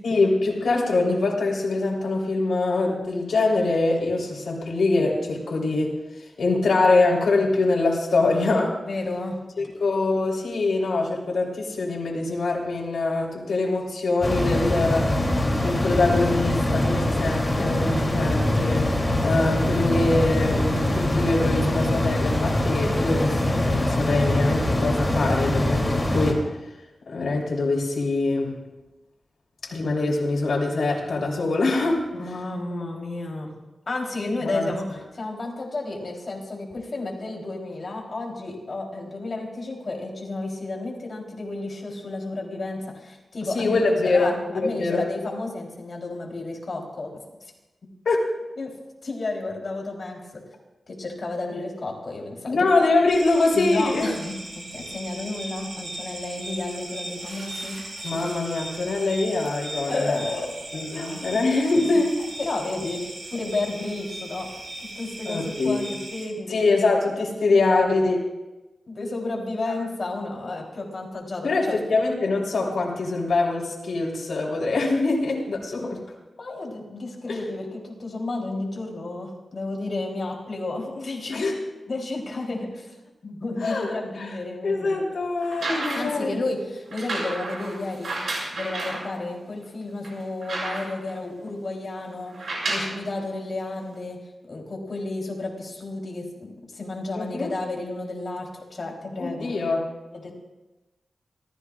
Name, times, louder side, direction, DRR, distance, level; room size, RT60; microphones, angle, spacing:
voice 1, 0.0-8.8 9.6-15.1 15.6-18.9 19.2-26.5 27.1-28.6 29.6-32.1 34.4-34.7 43.5-45.1 48.1-48.2 52.5-54.1 58.0-60.3 60.7-62.2 65.3-65.8 66.5-68.2 69.7-69.8 71.4-76.0 77.3-77.4 81.3-81.6 83.6-83.9 84.2-84.4 84.6-86.4 97.1-97.5 99.2-99.9, left 3 dB, 85° left, -2 dB, 3.5 m, -24 dB
voice 2, 8.9-9.4 32.1-33.5 33.9-43.8 44.0-47.1 48.6-48.7 49.0-50.4 50.9-52.6 53.5-57.8 59.9-60.5 60.9-61.4 61.8-62.0 62.4-64.5 64.8-66.8 68.9-71.8 76.4-81.4 81.9-82.9 83.2-85.0 85.9-88.2 88.5-94.2 94.5-99.5 100.1-100.4, left 2 dB, 50° left, -1 dB, 3.5 m, -32 dB
sound 1, 14.2-26.3, left 1 dB, 20° left, 2.9 m, -23 dB
sound 2, 53.1-66.3, right 1 dB, 60° right, 6.2 m, -38 dB
sound 3, 85.4-86.2 86.9-89.1 89.6-89.7 90.0-91.1 92.3-93.0 93.9-94.0, right 2 dB, 80° right, 5.8 m, -31 dB
27.5 x 14.5 x 2.4 m, 1.1 s
wide cardioid pair, 125°, 0 cm